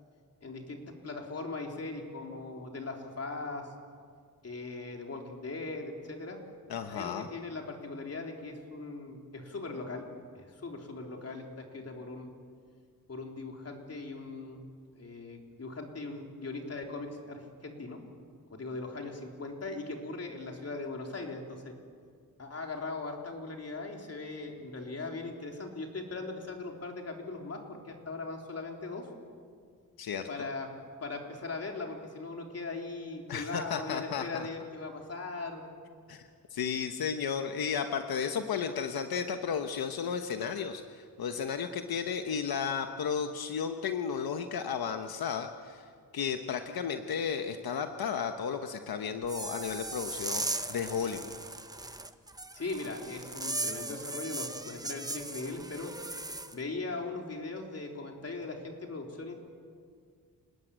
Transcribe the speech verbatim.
en distintas plataformas y series como The Last of Us, eh, The Walking Dead, etcétera, pero que Ajá. tiene la particularidad de que es un, es súper local, es súper, súper local, está escrita por un, por un dibujante y un eh, dibujante y un guionista de cómics argentino, como digo, de los años cincuenta, y que ocurre en la ciudad de Buenos Aires. Entonces ha agarrado harta popularidad y se ve en realidad bien interesante. Yo estoy esperando que salgan un par de capítulos más porque hasta ahora van solamente dos Cierto. para, para empezar a verla, porque si no uno queda ahí colgado y a la espera de ver qué va a pasar. Sí, señor. Y aparte de eso, pues lo interesante de esta producción son los escenarios, los escenarios que tiene y la producción tecnológica avanzada que prácticamente está adaptada a todo lo que se está viendo a nivel de producción de Hollywood. Sí, mira, es un tremendo desarrollo, los, los escenarios son increíbles, pero veía unos videos de comentarios de la gente de producción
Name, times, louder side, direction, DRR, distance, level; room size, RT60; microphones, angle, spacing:
voice 1, 0.4-3.7 4.4-6.4 6.9-10.0 10.4-12.3 13.1-14.6 15.0-18.0 18.5-21.8 22.4-29.1 30.3-30.7 31.0-35.6 52.5-55.9 56.5-59.3, left 3 dB, 45° left, 2 dB, 3.8 m, -39 dB
voice 2, 6.7-7.3 30.0-30.3 33.3-34.5 36.1-45.9 46.1-51.3, left 7 dB, 85° left, 6 dB, 1.2 m, -33 dB
sound 1, 49.2-56.5, right 2 dB, 10° right, 0.9 m, -38 dB
27.5 x 19.5 x 9.0 m, 2.1 s
wide cardioid pair, 125°, 36 cm